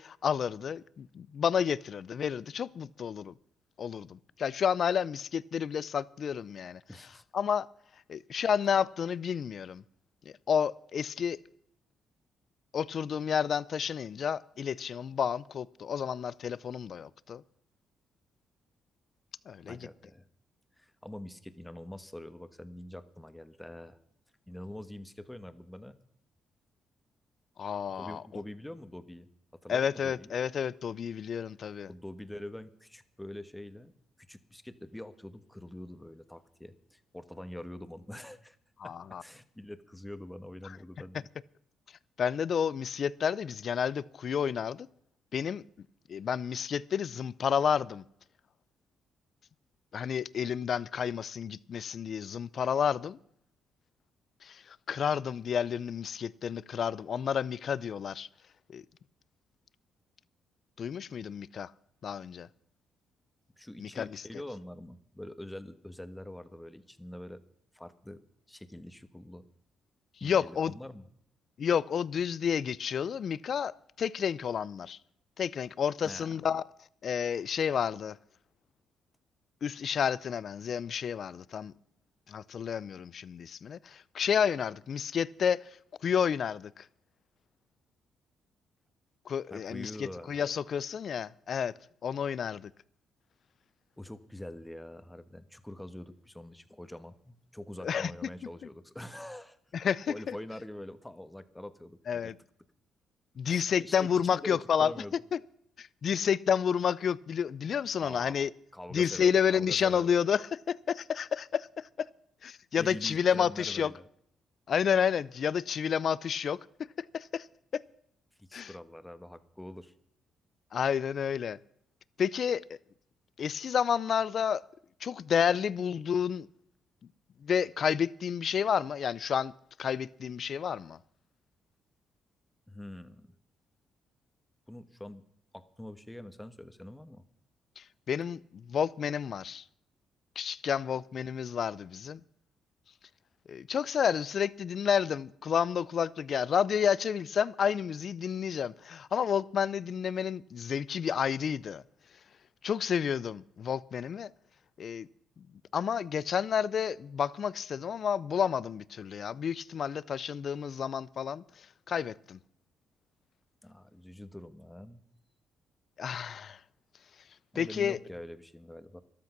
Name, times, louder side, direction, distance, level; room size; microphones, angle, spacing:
voice 1, 0.0-3.3 3.8-6.8 7.3-7.7 8.1-9.8 10.5-11.4 12.7-17.4 19.5-19.8 27.6-28.2 29.7-31.9 38.8-39.2 42.2-44.9 45.3-45.6 46.1-48.0 49.9-53.2 54.4-58.3 58.7-58.8 60.8-61.7 62.0-62.5 63.8-64.2 70.2-70.7 71.6-75.0 75.4-76.6 77.0-78.2 79.6-81.7 82.3-85.6 86.0-86.9 89.3-91.7 92.0-92.7 97.8-98.1 99.7-100.3 102.1-102.3 103.4-104.9 105.8-108.5 108.9-111.9 112.4-113.9 114.7-116.6 117.1-117.5 117.7-117.8 118.5-118.7 120.7-121.6 122.2-122.8 123.4-124.6 125.0-126.5 127.4-129.5 129.8-131.0 137.8-139.6 140.4-142.2 143.5-151.8 152.6-154.3 154.8-155.1 155.4-155.5 155.7-162.4 166.0-166.6 167.6-168.0, left 7 dB, 55° left, 0.5 m, -30 dB
voice 2, 6.9-7.2 19.6-20.2 20.8-24.0 24.5-26.0 27.9-29.3 29.6-30.3 31.9-33.9 34.3-38.6 38.8-41.3 63.6-67.4 67.7-68.2 68.5-69.4 70.2-71.1 76.0-76.5 89.5-90.4 94.0-99.6 100.1-102.3 103.5-105.2 108.0-108.5 108.7-110.2 112.8-114.1 118.4-119.9 132.7-133.3 134.7-135.2 135.5-137.2 163.6-165.0 167.5-169.0, left 1 dB, 5° left, 1.2 m, -45 dB
13.5 x 12.5 x 6.0 m
cardioid pair, 90°, 0 cm